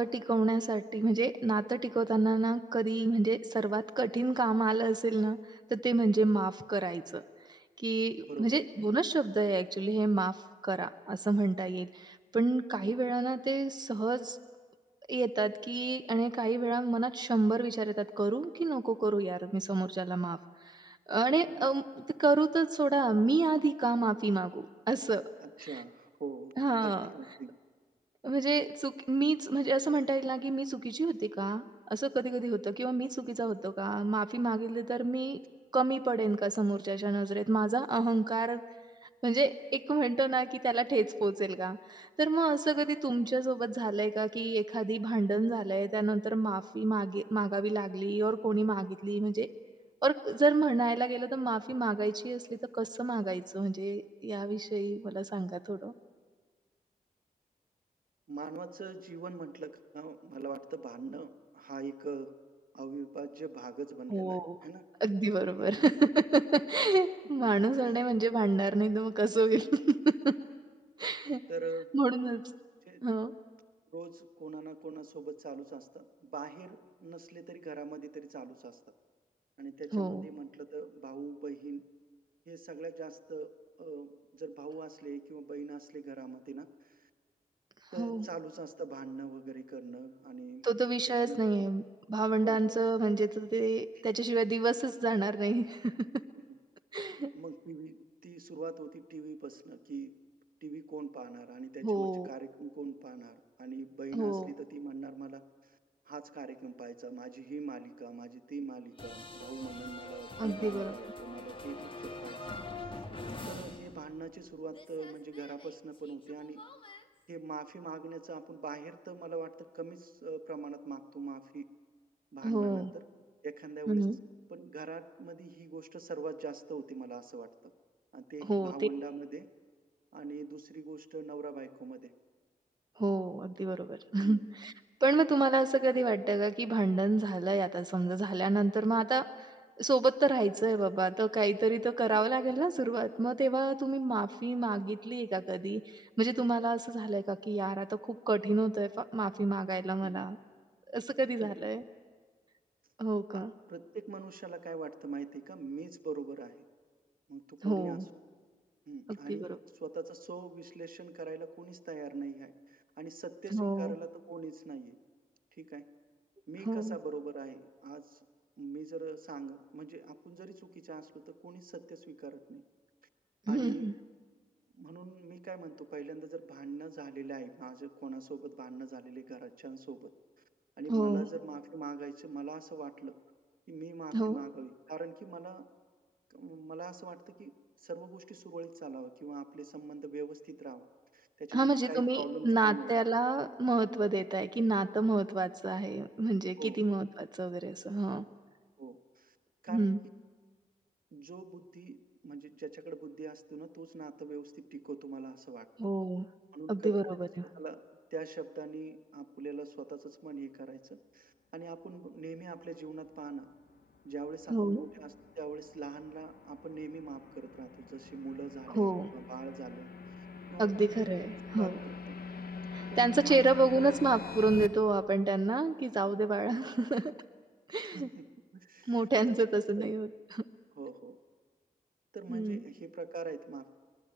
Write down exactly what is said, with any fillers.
टिकवण्यासाठी म्हणजे नातं टिकवताना ना कधी म्हणजे सर्वात कठीण काम आलं असेल ना, तर ते म्हणजे माफ करायचं, की म्हणजे बरोबर. दोनच शब्द आहे ॲक्चुअली हे माफ करा असं म्हणता येईल. पण काही वेळा ना ते सहज येतात, की आणि काही वेळा मनात शंभर विचार येतात, करू की नको करू यार मी समोरच्याला माफ? आणि अ, ते करू तर सोडा, मी आधी का माफी मागू? असं. अच्छा. हो. हां. अगदी, अगदी. म्हणजे चूक मीच म्हणजे असं म्हणता येईल ना, की मी चुकीची होती का? असं कधी-कधी होतं किंवा मी चुकीचा होतो का? माफी मागितली तर मी कमी पडेन का समोरच्याच्या नजरेत? माझा अहंकार म्हणजे एक म्हणतो ना, की त्याला ठेच पोहोचेल का? तर मग असं कधी तुमच्यासोबत झालंय का, की एखादी भांडण झालंय, त्यानंतर माफी मागे मागावी लागली और कोणी मागितली म्हणजे और जर म्हणायला गेलं तर माफी मागायची असली तर कसं मागायचं? म्हणजे याविषयी मला सांगा थोडं? मानवाचं जीवन म्हटलं का मला वाटतं भांडणं हा एक अ, अविभाज्य भागच बनलेला आहे. हो. है ना? अगदी बरोबर. माणूस आणि म्हणजे भांडणार नाही तर मग कसं होईल? तर अ, म्हणूनच. ते हं. रोज कोणा ना कोणासोबत चालूच असतं. बाहेर नसले तरी घरामध्ये तरी चालूच असतात. आणि हो. त्याच्यामध्ये म्हटलं तर भाऊ-बहीण हे सगळ्यात जास्त अ, जर भाऊ असले किंवा बहीण असली घरामध्ये ना, तर हो. चालूच असतं भांडणं वगैरे करणं आणि तो तर विषयच त्याच्यानंतर नाहीये. हो. भावंडांचं म्हणजे तर ते त्याच्याशिवाय दिवसच जाणार नाही. मग टीव्ही ती सुरुवात होती टीव्हीपासनं, की टीव्ही कोण पाहणार आणि त्याच्यावरचे हो, कार्यक्रम कोण पाहणार आणि बहीण हो. असली तर ती म्हणणार मला हाच कार्यक्रम पाहायचा, माझी ही मालिका, माझी ती मालिका. भाऊ म्हणेल मला ती अगदी गाणं बरोबर. पाहायचं, मला ते पिक्चर पाहायचं. तर हे भांडणाची सुरुवात अ, म्हणजे घरापासून पण होते आणि हे माफी मागण्याचं आपण बाहेर तर मला वाटतं कमीच अ, प्रमाणात मागतो माफी हो. भांडणानंतर एखाद्या हं. वेळेस. पण घरामध्ये ही गोष्ट सर्वात जास्त होती मला असं वाटतं आणि तेही हो, ते भावंडामध्ये आणि दुसरी गोष्ट नवरा-बायकोमध्ये. हो, अगदी बरोबर. हं. पण मग तुम्हाला असं कधी वाटतं का, की भांडण झालंय आता समजा झाल्यानंतर मग आता सोबत तर राहायचंय बाबा, तर काहीतरी तर करावं लागेल ना सुरुवात. मग तेव्हा तुम्ही माफी मागितलीये का कधी? म्हणजे तुम्हाला असं झालंय का, की यार आता खूप कठीण होतंय फ माफी मागायला हं, हं. मला, असं कधी अगदी. झालंय? हो का? प्रत्येक मनुष्याला काय वाटतं माहिती आहे का? मीच बरोबर आहे. मग तो हो, कोणी असो. हं. अगदी आणि बरोबर. स्वतःचं स्वविश्लेषण करायला कोणीच तयार नाही आहे आणि सत्य हो, स्वीकारायला तर कोणीच नाहीये. ठीक आहे. मी हो, कसा बरोबर आहे? आज मी जर सांग म्हणजे आपण जरी चुकीचे असलो, तर कोणीच सत्य स्वीकारत नाही. हं, आणि हं. म्हणून मी काय म्हणतो, पहिल्यांदा जर भांडणं झालेलं आहे, माझं कोणासोबत भांडणं झालेली घरच्यांसोबत आणि हो, मला जर माफी मागायची मला असं वाटलं, की मी माफी हो, मागावी. कारण की मला मला असं वाटतं, की सर्व गोष्टी सुरळीत चालाव्या किंवा आपले संबंध व्यवस्थित राहावे. हां, त्याच्यामध्ये म्हणजे काही तुम्ही प्रॉब्लेम्स येऊ नये. नात्याला महत्त्व देताय, की नातं महत्त्वाचं आहे, म्हणजे हो, किती महत्त्वाचं वगैरे असं. हां. हो. कारण हं. की जो बुद्धी म्हणजे ज्याच्याकडे बुद्धी असतो ना, तोच नातं व्यवस्थित टिकवतो मला असं वाटतं. हो. म्हणून अगदी बरोबर कधी-कधी आहे. स्वतःला त्या शब्दांनी आपल्याला स्वतःचंच मन हे करायचं आणि आपण नेहमी आपल्या जीवनात पहा ना, ज्यावेळेस आपण हो, मोठे असतो त्यावेळेस लहानला आपण नेहमी माफ करत राहतो. जशी मुलं झाले हो. किंवा बाळ झालं किंवा अगदी कुठलीही खरं आहे. हो. सुरुवात करतो. तर त्यांचा माफ चेहरा बघूनच माफ करून देतो आपण त्यांना, की जाऊ दे बाळा. तर मोठ्यांचं तसं नाही होत. हो, हो. तर म्हणजे हं. हे प्रकार आहेत माफ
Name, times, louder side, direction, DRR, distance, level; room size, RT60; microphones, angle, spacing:
voice 1, 0.0-7.2 7.5-14.4 15.1-21.8 22.2-25.2 25.6-25.8 26.6-27.1 28.2-31.6 31.9-35.4 35.7-38.6 39.0-49.5 50.0-55.9 64.1-64.6 65.0-70.4 71.0-71.4 71.9-72.4 73.0-73.3 79.9-80.3 88.0-88.3 90.6-91.8 92.1-95.9 96.9-97.3 101.8-102.3 104.1-104.5 110.4-110.9 122.4-122.9 123.9-124.2 128.4-128.9 133.0-134.7 135.0-150.4 150.9-151.8 153.0-153.5 157.6-158.0 159.3-159.6 163.5-163.9 166.7-167.0 173.5-173.9 180.9-181.3 184.1-184.4 191.5-198.2 199.7-200.0 205.8-206.3 206.7-207.0 207.4-207.5 214.5-214.8 218.7-219.1 220.6-221.8 222.7-227.1 227.7-228.1 228.9-230.4 232.3-232.6, right 3 dB, 30° right, 8 dB, 0.8 m, -29 dB
voice 2, 8.2-8.6 12.8-12.9 21.5-21.7 25.4-26.5 26.8-27.5 58.3-62.3 62.7-64.8 65.6-65.8 71.5-71.9 72.8-73.0 73.9-78.8 79.6-81.9 82.5-83.5 83.8-87.1 87.9-90.6 91.2-91.6 92.4-92.8 96.3-96.6 97.3-100.1 100.6-105.8 106.0-112.4 112.8-113.1 113.5-116.6 117.3-121.7 122.3-123.0 123.4-124.1 124.5-127.5 128.1-129.5 130.1-132.1 134.2-134.5 142.1-142.2 150.0-150.3 151.4-151.7 153.3-153.4 153.7-156.7 157.3-158.1 158.9-165.0 165.6-165.9 166.5-168.2 168.6-172.6 173.5-173.9 174.8-180.1 180.8-183.1 183.7-185.7 186.3-187.5 187.8-190.9 191.1-193.0 196.6-196.8 198.8-199.4 199.6-199.9 201.1-205.7 206.5-206.9 207.5-207.8 208.1-213.5 214.0-220.7 221.5-222.0 222.9-223.4 223.7-224.1 226.5-226.8 227.8-228.3 228.5-229.3 229.8-229.9 230.8-231.2 232.1-233.7, right 4 dB, 70° right, 10 dB, 1.2 m, -43 dB
sound 1, 109.0-114.4 114.7-117.0, left 2 dB, 35° left, 1.6 m, -45 dB
tension build, 213.2-224.7, left 5 dB, 85° left, 1.0 m, -45 dB
24.5 x 20.0 x 8.9 m, 1.5 s
cardioid pair, 60°, 15 cm